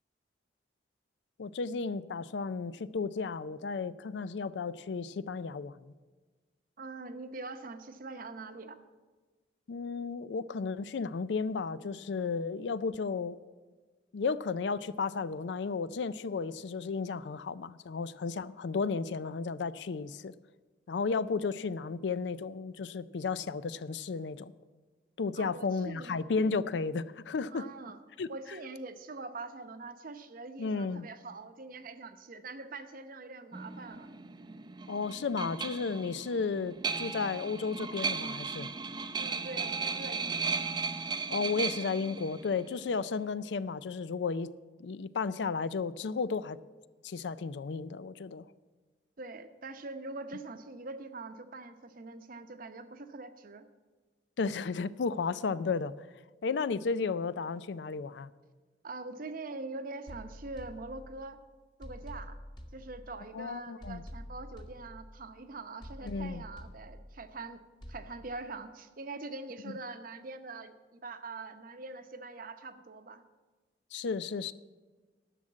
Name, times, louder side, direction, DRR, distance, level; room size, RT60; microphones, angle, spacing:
voice 1, 1.4-5.7 9.7-13.4 14.1-20.3 20.9-24.5 25.2-27.6 28.2-28.3 30.6-31.1 34.9-38.7 41.3-44.5 44.8-46.6 47.0-48.5 54.4-55.9 56.4-58.3 63.3-64.0 66.0-66.4 73.9-74.5, left 4 dB, 75° left, 16 dB, 0.4 m, -33 dB
voice 2, 6.8-8.8 25.3-26.3 27.5-28.0 28.3-34.1 39.1-40.6 49.2-53.7 58.8-61.4 61.8-62.4 62.7-67.6 67.9-73.2, right 3 dB, 50° right, 9 dB, 0.8 m, -43 dB
sound 1, 33.5-43.3, right 4 dB, 25° right, 0.5 m, -36 dB
sound 2, 60.1-61.4 61.8-63.4 63.8-65.4 65.8-67.4 67.8-68.1, equal, 25° left, 1.3 m, -47 dB
11.0 x 6.5 x 8.6 m, 1.3 s
head